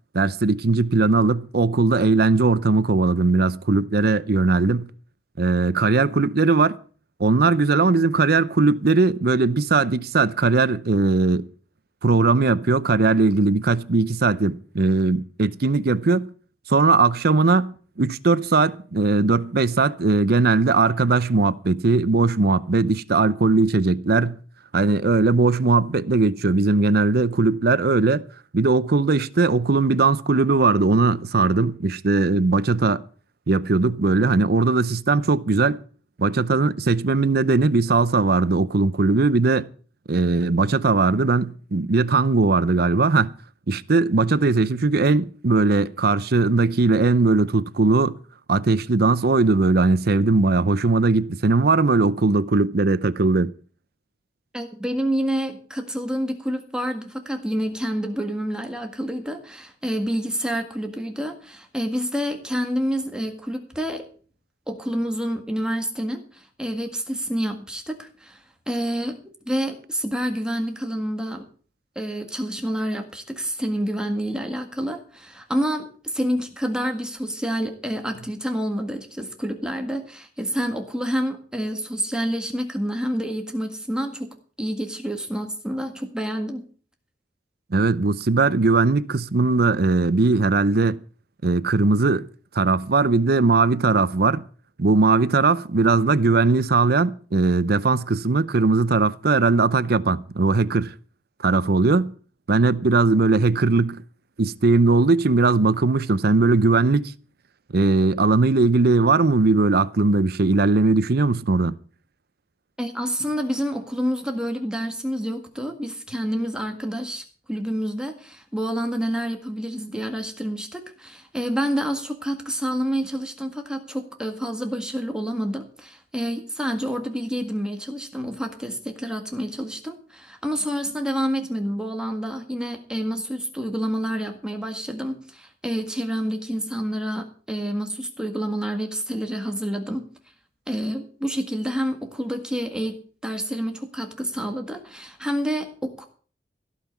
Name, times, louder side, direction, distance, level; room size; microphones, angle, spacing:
voice 1, 0.1-4.9 5.4-6.8 7.2-11.5 12.0-16.3 16.7-24.4 24.7-28.2 28.5-33.0 33.5-35.8 36.2-39.7 40.1-43.3 43.7-48.1 48.5-53.5 87.7-91.0 91.4-92.3 92.5-94.4 94.8-100.9 101.4-102.1 102.5-104.0 104.4-107.1 107.7-111.7, right 3 dB, 60° right, 0.7 m, -19 dB
voice 2, 54.5-64.0 64.7-68.4 68.7-69.2 69.5-71.4 71.9-86.6 112.8-117.2 117.5-140.1 140.7-146.1, equal, 5° right, 1.8 m, -28 dB
16.5 x 5.7 x 8.3 m
head